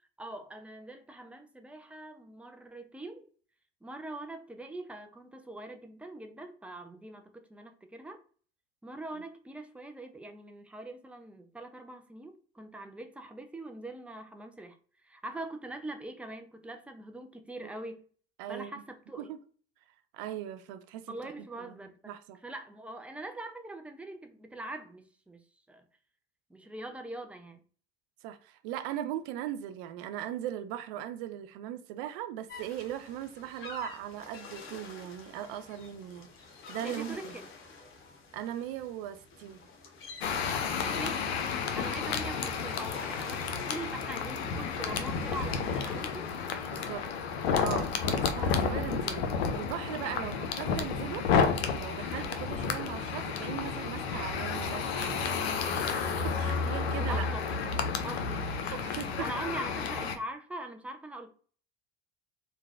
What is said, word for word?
اه انا نزلت حمام سباحة مرتين. مرة وانا ابتدائي فكنت صغيرة جدا جدا، فدي ما اعتقدش ان انا افتكرها. مرة وانا كبيرة شوية، زي يعني من حوالي مثلا ثلاث اربع سنين، كنت عند بيت صاحبتي ونزلنا حمام سباحة. عارفة كنت نازلة بايه كمان؟ كنت لابسة بهدوم كتير قوي، فانا ايوه. حاسة بتقل. ايوه، فبتحسي والله مش بتقولي كده. بهزر. ف... صح صح. فلا ما هو انا نازلة، عارفة انت لما تنزلي انت بتلعبي، مش مش مش رياضة رياضة يعني. صح. لا انا ممكن انزل، يعني انا انزل البحر وانزل الحمام السباحه، بس ايه اللي هو حمام السباحه اللي هو على قد طولي، يعني اقصر مني يعني. ده اللي انت طولك ممكن. كام؟ انا مية وستين. انا مية وتمانية وستين. اه لا احنا نفس الطول، فاحنا عايزين ندخل في كده على قدنا قوي. بالظبط. اه بس خلاص يبقى ننزله البحر بقى، لو فكرت انزله، لو دخلت كل شويه مع الشخص كاني مثلا ماسكه عوامه بس، غير كده لا. اه طبعا. اه طبعا. انا عمري على فكره، انت عارفه، انا مش عارفه انا قلت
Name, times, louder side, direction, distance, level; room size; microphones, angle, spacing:
voice 1, 0.2-3.3 3.8-8.2 8.8-14.8 15.0-18.1 18.5-19.3 21.1-22.1 22.4-25.8 26.5-27.6 36.8-37.5 40.6-41.2 41.7-46.5 57.0-57.6 58.0-58.6 59.2-61.3, right 2 dB, 5° right, 0.4 m, -43 dB
voice 2, 18.4-18.7 19.2-19.4 20.1-21.8 22.1-22.4 28.2-37.2 38.3-39.7 46.7-47.1 47.5-55.5 55.9-57.3 58.7-59.3, right 11 dB, 65° right, 0.4 m, -39 dB
sound 1, 32.5-46.7, left 4 dB, 40° left, 0.8 m, -50 dB
sound 2, 40.2-60.2, left 5 dB, 85° left, 0.5 m, -31 dB
3.1 x 2.2 x 2.4 m
hypercardioid pair, 65°, 31 cm